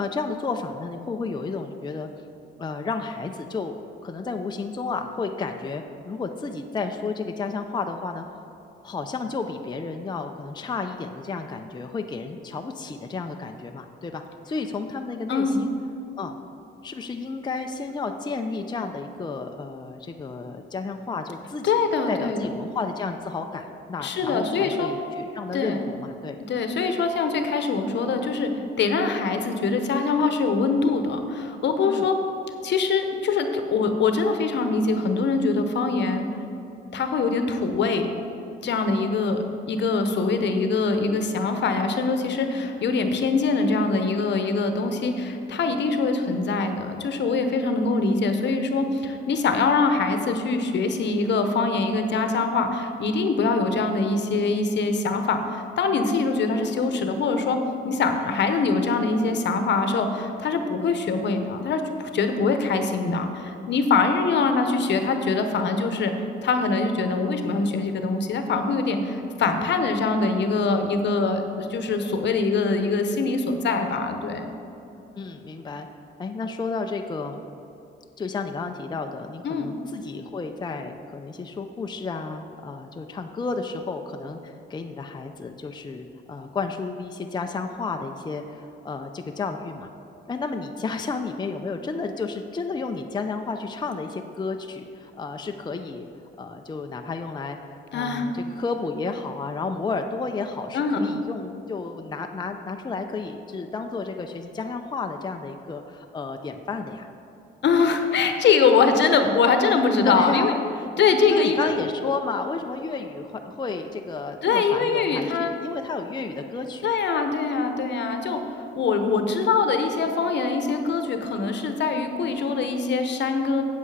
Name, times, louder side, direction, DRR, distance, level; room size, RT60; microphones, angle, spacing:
voice 1, 0.0-2.1 2.6-8.5 8.8-15.7 16.2-16.3 16.8-21.7 22.1-26.4 31.9-32.1 75.1-75.9 76.2-77.4 78.2-89.9 90.3-96.1 96.4-97.6 97.9-107.1 110.0-110.9 111.3-117.0, left 4 dB, 20° left, 5 dB, 0.5 m, -32 dB
voice 2, 15.3-15.6 21.6-22.4 24.0-24.9 25.5-25.8 26.5-28.5 28.8-32.1 32.6-36.2 36.9-38.1 38.6-39.4 39.7-57.6 57.8-74.5 79.4-79.7 97.9-98.3 100.7-101.1 107.6-110.5 111.0-111.7 114.4-115.5 116.8-118.4 118.7-123.6, left 4 dB, 65° left, 7 dB, 0.9 m, -23 dB
8.3 x 7.7 x 4.9 m, 2.9 s
cardioid pair, 90°, 20 cm